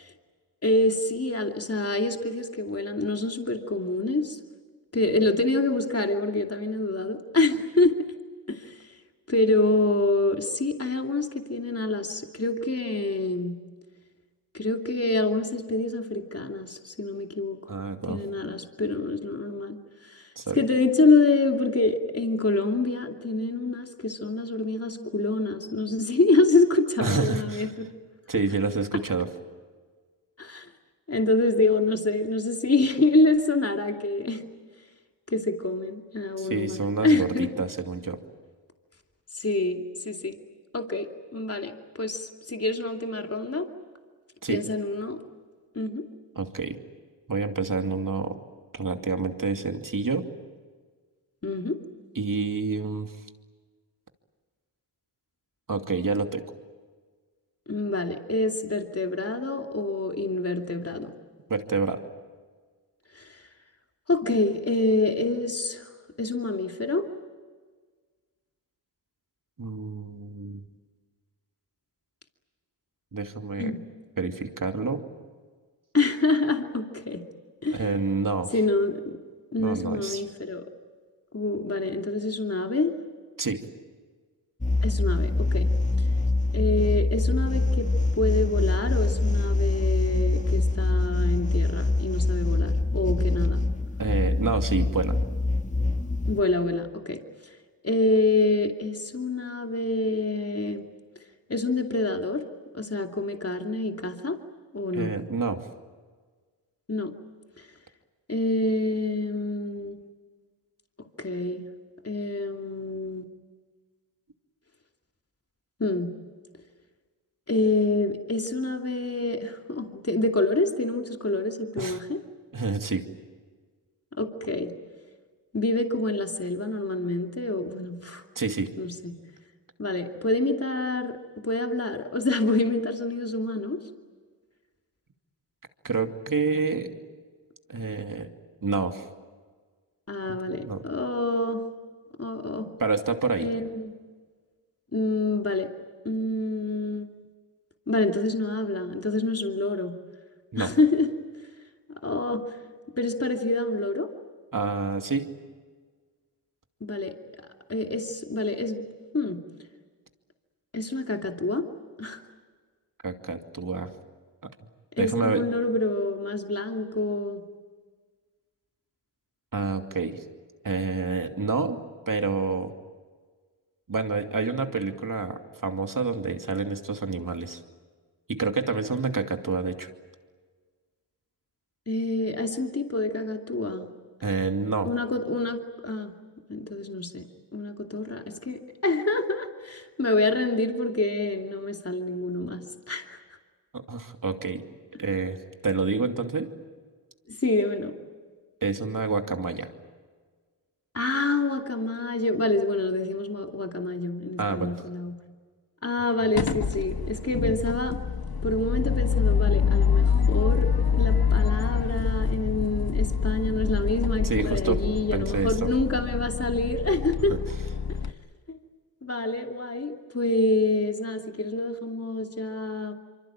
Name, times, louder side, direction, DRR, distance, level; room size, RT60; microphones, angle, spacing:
voice 1, 0.6-4.4 4.9-8.0 8.5-8.7 9.3-13.6 14.5-17.6 18.1-19.8 20.1-20.2 20.5-27.9 30.4-30.7 31.1-34.4 35.3-37.5 39.3-40.4 40.7-43.7 44.5-45.2 45.7-46.0 51.4-51.8 57.7-61.1 63.2-63.4 64.1-65.8 66.2-67.1 73.6-73.8 75.9-77.2 77.6-77.9 78.5-79.2 79.5-80.6 81.3-83.0 84.8-85.7 86.0-86.1 86.5-87.9 88.2-93.6 96.3-97.2 97.8-100.9 101.5-102.4 102.7-104.4 104.7-105.1 106.9-107.1 108.3-110.0 111.2-111.7 112.0-113.3 115.8-116.1 117.5-122.2 124.2-124.7 125.5-128.2 128.8-129.1 129.8-131.2 131.4-133.8 140.1-141.6 142.2-142.7 143.4-143.9 144.9-145.7 146.0-147.1 147.9-149.9 150.6-151.1 152.0-152.4 153.0-154.1 156.8-157.1 157.7-158.9 159.1-159.4 160.7-161.6 162.0-162.2 165.0-167.4 181.9-183.9 184.8-186.1 186.5-187.2 187.5-192.6 192.9-193.2 197.3-197.9 200.9-205.1 205.8-207.9 208.4-217.3 218.5-218.6 219.0-222.9, left 2 dB, 30° left, 4 dB, 2.6 m, -26 dB
voice 2, 17.7-18.2 20.4-20.6 27.0-27.7 28.3-29.3 36.4-38.2 44.4-44.7 46.4-46.8 47.3-48.4 48.7-50.2 52.1-53.1 55.7-56.4 61.5-62.0 69.6-70.6 73.1-73.7 74.2-75.0 77.7-78.5 79.6-80.2 83.4-83.6 94.0-95.2 104.9-105.6 121.8-122.0 122.5-123.0 128.4-128.7 135.8-136.9 137.7-138.3 138.6-139.0 140.6-140.8 142.8-143.5 150.5-150.7 154.5-155.3 163.0-163.9 165.0-165.4 169.5-170.2 170.6-171.8 172.1-172.7 173.9-177.6 178.3-179.9 184.2-184.9 193.7-194.6 195.0-195.4 195.6-196.5 198.6-199.7 204.4-204.8 214.2-214.8 215.1-215.7 217.3-217.4, right 4 dB, 45° right, 6 dB, 2.6 m, -28 dB
sound 1, 84.6-96.4, left 2 dB, 15° left, 1.6 m, -24 dB
sound 2, 206.3-218.1, left 6 dB, 55° left, 1.4 m, -25 dB
25.5 x 24.5 x 9.0 m, 1.5 s
cardioid pair, 45°, 45 cm